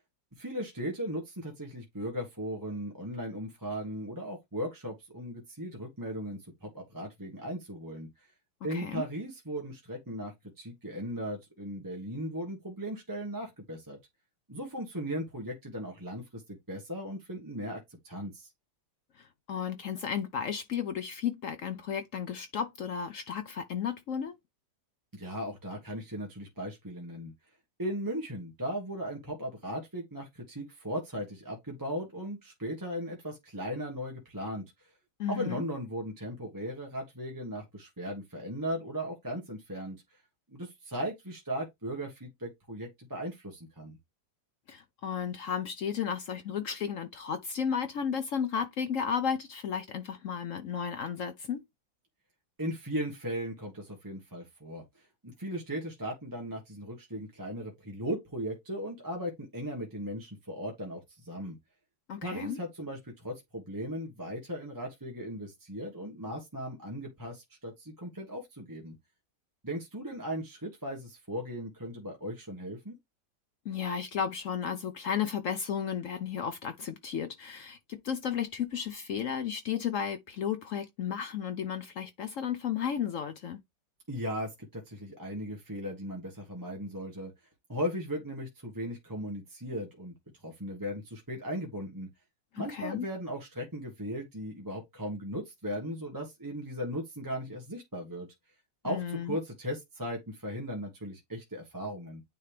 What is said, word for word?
Viele Städte nutzen tatsächlich Bürgerforen, Online-Umfragen oder auch Workshops, um gezielt Rückmeldungen zu Pop-up-Radwegen einzuholen. In Okay. Paris wurden Strecken nach Kritik geändert, in Berlin wurden Problemstellen nachgebessert. So funktionieren Projekte dann auch langfristig besser und finden mehr Akzeptanz. Und kennst du ein Beispiel, wo durch Feedback ein Projekt dann gestoppt oder stark verändert wurde? Ja, auch da kann ich dir natürlich Beispiele nennen. In München, da wurde ein Pop-up-Radweg nach Kritik vorzeitig abgebaut und später in etwas kleiner neu geplant. Auch in Mhm. London wurden temporäre Radwege nach Beschwerden verändert oder auch ganz entfernt. Das zeigt, wie stark Bürgerfeedback Projekte beeinflussen kann. Und haben Städte nach solchen Rückschlägen dann trotzdem weiter an besseren Radwegen gearbeitet? Vielleicht einfach mal mit neuen Ansätzen? In vielen Fällen kommt das auf jeden Fall vor. Und viele Städte starten dann nach diesen Rückschlägen kleinere Pilotprojekte und arbeiten enger mit den Menschen vor Ort dann auch zusammen. Okay. Paris hat zum Beispiel trotz Problemen weiter in Radwege investiert und Maßnahmen angepasst, statt sie komplett aufzugeben. Denkst du denn, ein schrittweises Vorgehen könnte bei euch schon helfen? Ja, ich glaube schon. Also kleine Verbesserungen werden hier oft akzeptiert. Gibt es da vielleicht typische Fehler, die Städte bei Pilotprojekten machen und die man vielleicht besser dann vermeiden sollte? Ja, es gibt tatsächlich einige Fehler, die man besser vermeiden sollte. Häufig wird nämlich zu wenig kommuniziert und Betroffene werden zu spät eingebunden. Okay. Manchmal werden auch Strecken gewählt, die überhaupt kaum genutzt werden, sodass eben dieser Nutzen gar nicht erst sichtbar wird. Auch zu Mhm. kurze Testzeiten verhindern natürlich echte Erfahrungen.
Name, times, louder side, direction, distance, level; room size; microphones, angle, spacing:
voice 1, 0.4-8.3 8.6-14.0 14.5-18.5 25.1-27.3 27.8-34.9 35.3-40.2 40.5-44.0 52.6-61.6 62.2-68.9 69.6-73.0 84.1-87.3 87.7-90.1 90.4-92.1 92.6-98.3 98.8-102.2, equal, 15° right, 1.1 m, -37 dB
voice 2, 8.7-9.0 19.2-24.3 35.2-35.6 44.7-51.6 62.1-62.6 73.7-83.6 92.5-93.1 98.9-99.4, left 7 dB, 65° left, 0.8 m, -33 dB
9.3 x 3.2 x 3.3 m
omnidirectional pair, 2.0 m